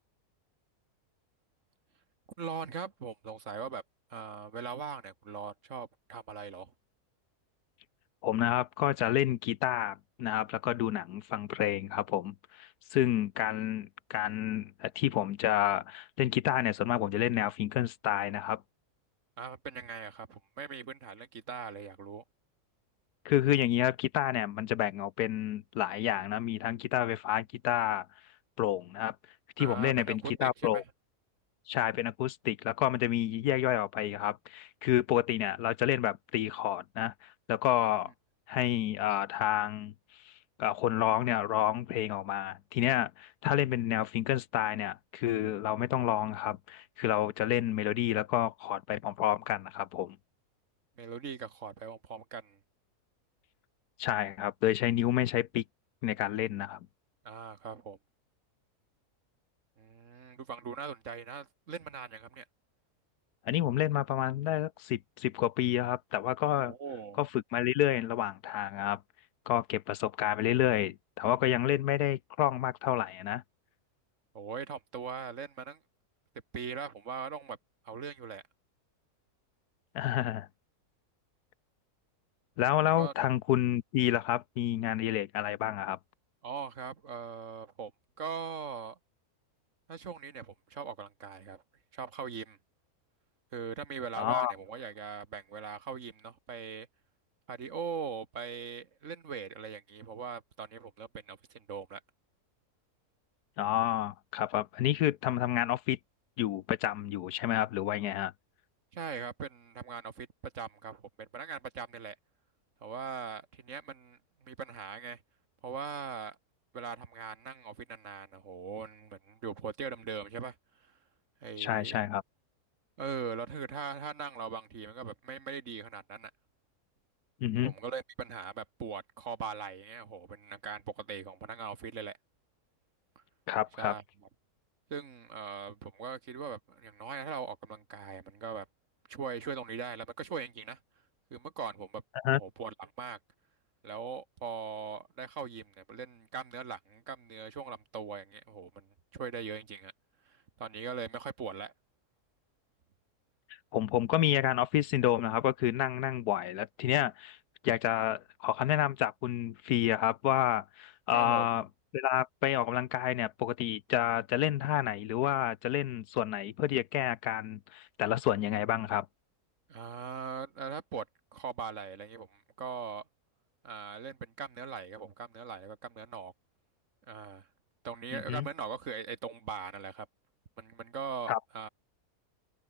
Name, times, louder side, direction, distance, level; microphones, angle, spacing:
voice 1, 2.4-3.8 4.1-6.7 19.4-22.2 29.6-30.8 51.0-52.6 57.3-58.0 59.8-62.5 66.5-67.2 74.3-75.8 76.5-77.6 77.9-78.4 83.0-83.1 86.4-87.9 88.2-89.0 89.9-91.6 91.9-92.6 93.5-96.9 97.5-102.0 108.9-112.2 112.8-115.2 115.6-116.4 116.7-120.6 121.4-122.0 123.0-126.3 127.6-132.2 133.2-133.3 133.8-134.0 134.9-138.7 139.1-140.8 141.3-142.0 142.3-143.2 143.8-148.9 149.1-149.9 150.3-151.7 161.1-161.6 169.7-171.1 171.3-173.0 173.6-176.3 177.1-177.5 177.8-180.1 180.6-181.7, right 6 dB, 55° right, 1.8 m, -40 dB
voice 2, 8.2-18.6 23.2-28.1 28.6-29.2 29.6-30.8 31.7-38.1 38.5-39.9 40.6-50.2 54.0-55.6 56.0-56.8 63.5-66.7 67.2-69.0 69.5-73.4 79.9-80.5 82.6-86.0 94.2-94.5 103.6-106.0 106.4-108.3 121.6-122.2 127.4-127.7 133.5-133.9 142.2-142.4 153.7-157.4 157.6-161.6 161.9-169.1 178.1-178.5 181.3-181.4, left 13 dB, 90° left, 1.3 m, -29 dB
omnidirectional pair, 1.6 m